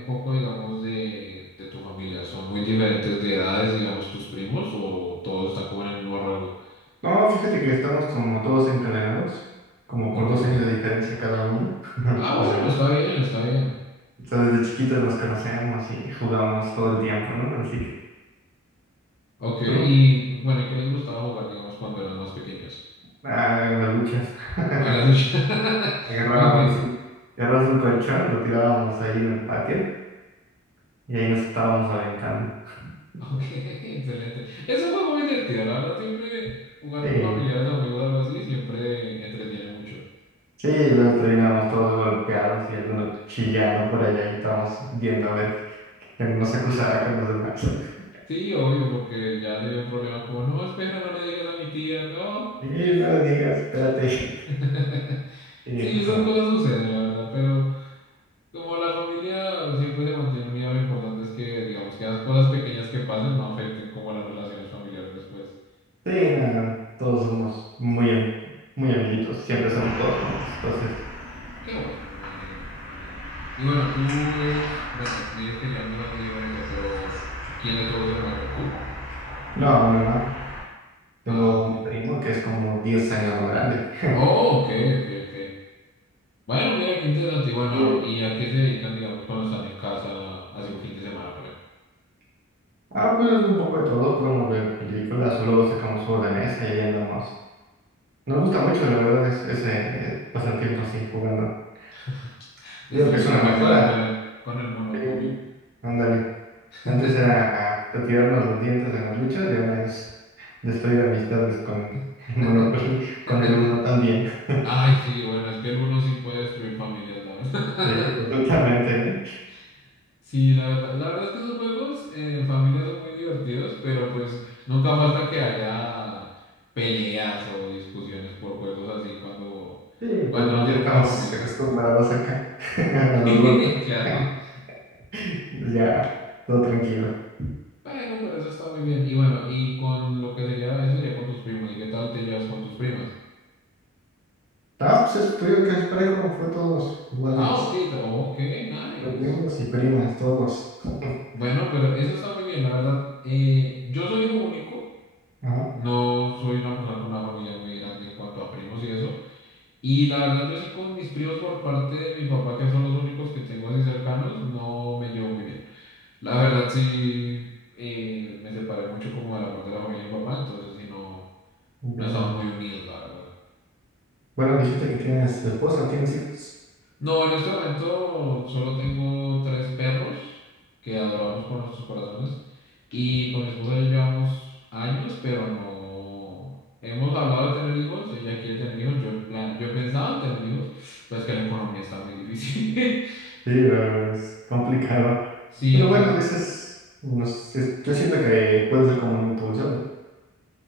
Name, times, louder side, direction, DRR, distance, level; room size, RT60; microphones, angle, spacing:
voice 1, 0.0-6.5 10.1-10.6 12.2-13.8 19.4-22.8 24.8-26.8 33.2-36.5 36.8-40.0 48.3-52.5 54.5-57.9 58.5-65.5 71.6-73.2 73.6-77.2 77.6-78.8 81.3-81.8 84.1-85.5 86.5-91.5 101.9-102.3 102.6-104.1 104.4-105.3 106.7-107.4 111.9-112.1 112.4-112.7 113.3-113.7 114.6-118.1 119.5-119.7 120.3-126.3 126.8-129.8 130.3-131.5 133.3-134.3 134.6-134.7 137.8-143.1 147.3-149.3 151.3-154.8 155.8-159.1 159.8-167.5 167.7-171.2 172.0-173.3 177.0-180.4 180.8-182.4 182.9-184.5 184.7-193.4 195.6-196.2, left 1 dB, 50° left, -5 dB, 0.5 m, -26 dB
voice 2, 7.0-9.4 9.9-12.6 14.3-17.9 19.7-19.8 23.2-25.0 26.1-26.9 27.4-29.9 31.1-32.7 37.0-37.4 40.6-45.8 46.2-47.9 52.6-54.3 55.7-56.2 66.0-68.3 68.8-70.9 79.6-80.5 81.3-84.2 87.7-88.1 92.9-97.2 98.3-101.5 101.8-101.9 102.9-103.9 104.9-105.4 105.8-106.3 106.9-110.0 110.4-111.9 112.2-114.8 117.9-119.3 130.0-133.6 134.0-134.2 135.1-136.1 136.5-137.1 144.8-147.6 149.0-150.6 151.0-151.2 155.4-155.8 171.8-172.4 174.4-176.5 193.5-194.2 194.5-195.2 195.7-196.7 197.0-199.8, equal, 50° right, -7 dB, 0.9 m, -22 dB
sound 1, 69.8-80.6, left 1 dB, 5° left, 1.0 m, -34 dB
3.0 x 2.5 x 2.7 m, 1.1 s
head